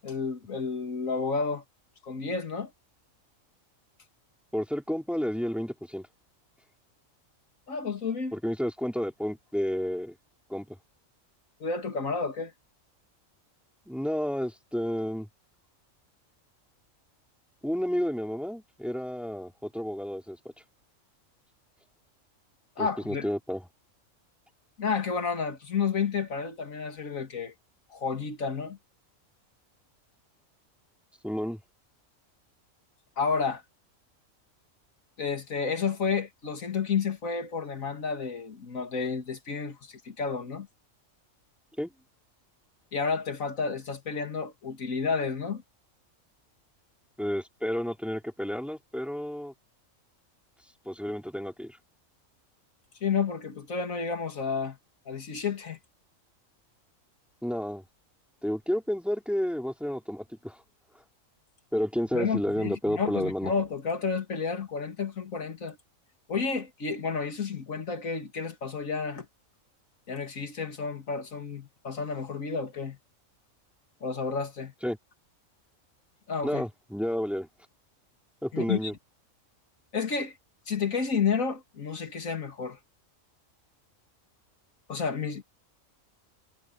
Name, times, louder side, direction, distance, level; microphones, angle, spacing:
voice 1, 0.0-1.6 2.0-2.7 7.7-8.3 11.6-12.5 22.8-23.3 24.8-27.5 27.9-28.8 33.2-33.6 35.2-40.7 42.9-45.6 53.0-54.8 55.1-55.8 62.1-65.8 66.3-69.3 70.1-73.0 74.0-74.7 76.3-76.6 78.5-78.9 79.9-80.4 80.7-82.8 84.9-85.4, left 5 dB, 75° left, 2.6 m, -31 dB
voice 2, 4.5-6.1 8.3-10.2 10.5-10.8 13.9-15.3 17.6-20.4 22.8-23.7 31.2-31.6 41.8-41.9 47.2-49.5 50.8-51.8 57.4-57.8 58.4-60.6 61.7-63.5 74.8-75.0 76.4-77.5 78.4-78.9, equal, ahead, 3.1 m, -31 dB
omnidirectional pair, 1.4 m